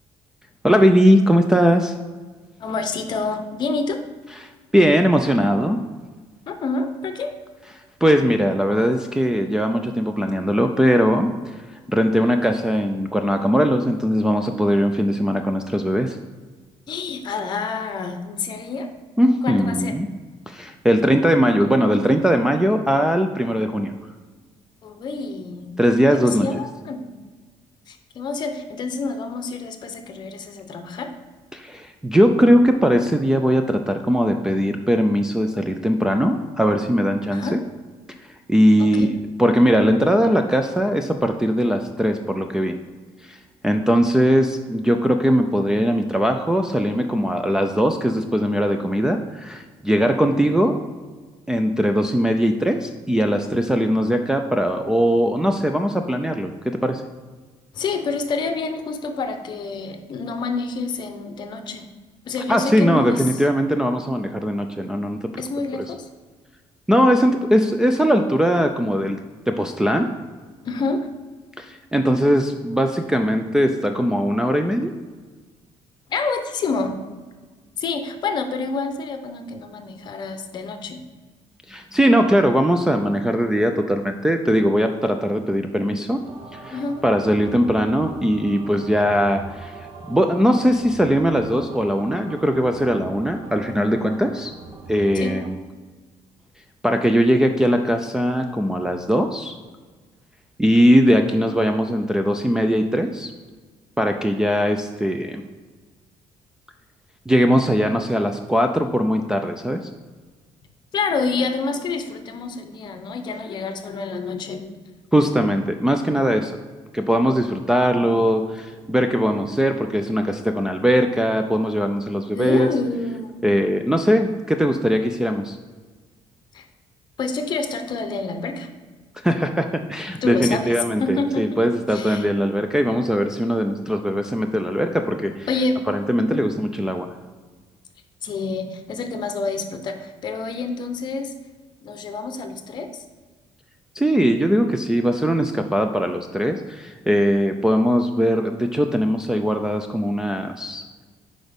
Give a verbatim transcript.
Hola baby, ¿cómo estás? Amorcito, ¿bien y tú? Bien, emocionado. Ujú, ¿por qué? Pues mira, la verdad es que lleva mucho tiempo planeándolo, pero renté una casa en Cuernavaca, Morelos, entonces vamos a poder ir un fin de semana con nuestros bebés. Ah, ¿en serio? ¿Cuándo va a ser? Ujú. El treinta de mayo, bueno, del treinta de mayo al primero de junio. Uy, Tres qué días, dos emoción, noches. qué emoción. Entonces nos vamos a ir después de que regreses de trabajar. Yo creo que para ese día voy a tratar como de pedir permiso de salir temprano, a ver si me dan chance. Ajá, ok. Y porque mira, la entrada a la casa es a partir de las tres, por lo que vi. Entonces, yo creo que me podría ir a mi trabajo, salirme como a las dos, que es después de mi hora de comida, llegar contigo entre dos y media y tres, y a las tres salirnos de acá para, o no sé, vamos a planearlo. ¿Qué te parece? Sí, pero estaría bien justo para que no manejes en, de noche. O sea, yo Ah, sé sí, que no, vives, definitivamente no vamos a manejar de noche, no, no, no te es preocupes muy por eso. lejos. No, es, en- es, es a la altura como del Tepoztlán, Ajá. entonces básicamente está como a una hora y media. Ah, buenísimo. Sí, bueno, pero igual sería bueno que no manejaras de noche. Sí, no, claro, vamos a manejar de día totalmente. Te digo, voy a tratar de pedir permiso Ajá. para salir temprano y, y pues ya... bo- No sé si salirme a las dos o a la una, yo creo que va a ser a la una, al final de cuentas. Sí. Eh, para que yo llegue aquí a la casa como a las dos y de aquí nos vayamos entre dos y media y tres, para que ya este, lleguemos allá, no sé, a las cuatro por muy tarde, ¿sabes? Claro, y además que disfrutemos el día, ¿no? Y ya no llegar solo en la noche. Justamente, más que nada eso, que podamos disfrutarlo, ver qué podemos hacer, porque es una casita con alberca, podemos llevarnos a los bebés. Uh, Eh, no sé, ¿qué te gustaría que hiciéramos? pues yo quiero estar todo el día en la alberca. Tú lo sabes. Definitivamente, sí, puedes estar todo el día en la alberca y vamos a ver si uno de nuestros bebés se mete a la alberca, porque Oye, aparentemente le gusta mucho el agua. sí, es el que más lo va a disfrutar. Pero oye, entonces, ¿nos llevamos a los tres? Sí, yo digo que sí, va a ser una escapada para los tres. Eh, podemos ver, de hecho tenemos ahí guardadas como unas...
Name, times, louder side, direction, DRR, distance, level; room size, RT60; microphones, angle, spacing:
voice 1, 0.6-1.9 4.4-5.8 8.0-11.5 11.9-16.2 19.2-20.1 20.5-23.9 25.8-26.5 31.5-37.6 38.5-39.1 39.4-42.8 43.3-43.4 43.6-50.8 51.5-57.0 62.5-65.4 66.9-69.2 69.5-70.1 71.6-74.9 81.7-86.2 86.5-89.7 90.1-94.5 94.9-95.6 96.8-99.6 100.6-103.3 104.0-105.4 107.3-109.9 115.1-116.5 116.9-122.7 123.4-125.6 129.2-135.5 135.9-137.1 144.0-150.8, equal, 5° right, 3 dB, 0.3 m, -20 dB
voice 2, 2.6-4.0 6.5-7.3 16.9-18.9 19.4-19.9 24.8-25.7 26.1-27.1 27.9-31.1 37.3-37.6 38.8-39.1 57.7-61.9 62.3-63.3 65.4-66.1 70.6-71.1 76.1-77.0 77.8-81.0 86.7-87.0 95.1-95.4 110.9-114.8 122.3-123.4 126.5-126.6 127.2-128.7 130.2-131.6 131.9-132.3 135.5-135.8 136.2-136.4 138.2-141.3 141.8-143.0, left 4 dB, 40° left, 7 dB, 0.8 m, -27 dB
sound 1, 86.2-95.5, right 3 dB, 50° right, 1.0 m, -41 dB
6.1 x 5.0 x 5.2 m, 1.4 s
cardioid pair, 160°, 11 cm